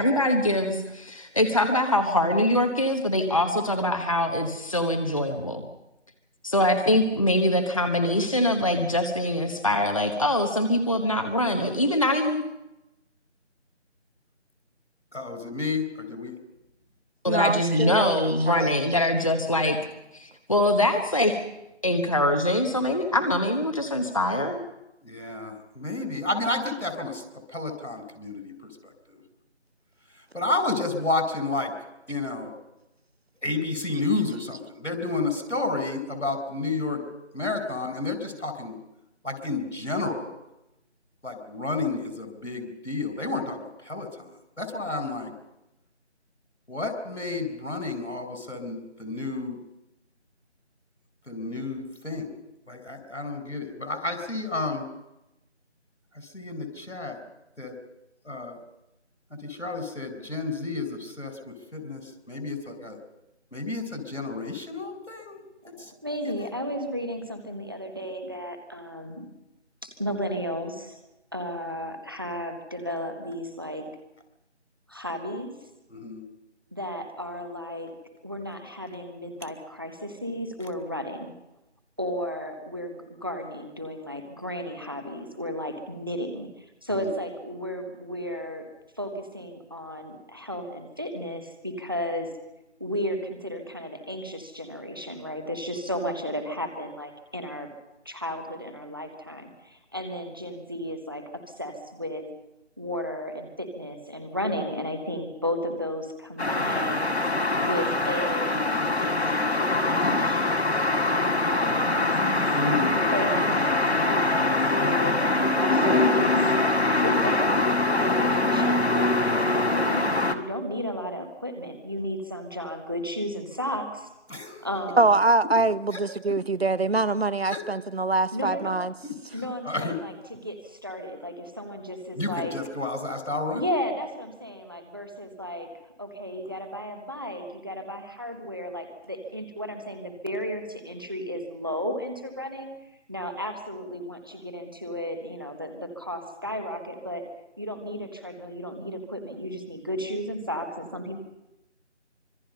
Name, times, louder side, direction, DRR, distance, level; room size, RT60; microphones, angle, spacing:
voice 1, 0.0-5.6 6.4-12.5 17.2-19.8 20.1-21.4 21.8-24.7, left 1 dB, 30° left, 6 dB, 1.1 m, -23 dB
voice 2, 15.1-16.3 25.0-27.2 27.5-28.5 29.1-29.2 30.3-31.7 32.1-32.5 33.4-37.0 37.3-38.7 39.2-40.3 41.2-44.1 44.6-45.3 46.7-49.6 51.3-52.3 52.7-54.8 56.3-57.2 57.6-57.7 58.2-58.6 59.3-62.0 62.3-63.0 63.5-65.4 75.9-76.2 87.0-87.1 111.9-112.1 112.5-113.1 118.0-118.6 124.3-124.7 127.5-127.6 129.0-129.9 132.1-133.6, left 3 dB, 80° left, 6 dB, 4.9 m, -31 dB
voice 3, 17.3-18.3 18.5-18.7 125.0-128.9, right 3 dB, 60° right, 19 dB, 0.8 m, -24 dB
voice 4, 65.7-69.3 69.8-71.0 71.3-73.9 74.9-75.5 76.7-77.9 78.2-81.3 82.0-88.7 89.0-92.3 92.8-97.7 98.0-102.2 102.8-107.1 107.6-108.7 109.0-109.1 109.5-112.4 113.0-116.5 116.9-117.5 117.9-124.1 124.6-125.0 128.3-128.7 129.3-132.5 133.5-142.7 143.1-147.2 147.6-151.2, equal, 20° right, 7 dB, 1.3 m, -34 dB
motorway ambient background, 106.4-120.4, left 2 dB, 65° left, 1.8 m, -23 dB
25.0 x 23.0 x 5.5 m, 0.93 s
figure-of-eight pair, 170°, 35 cm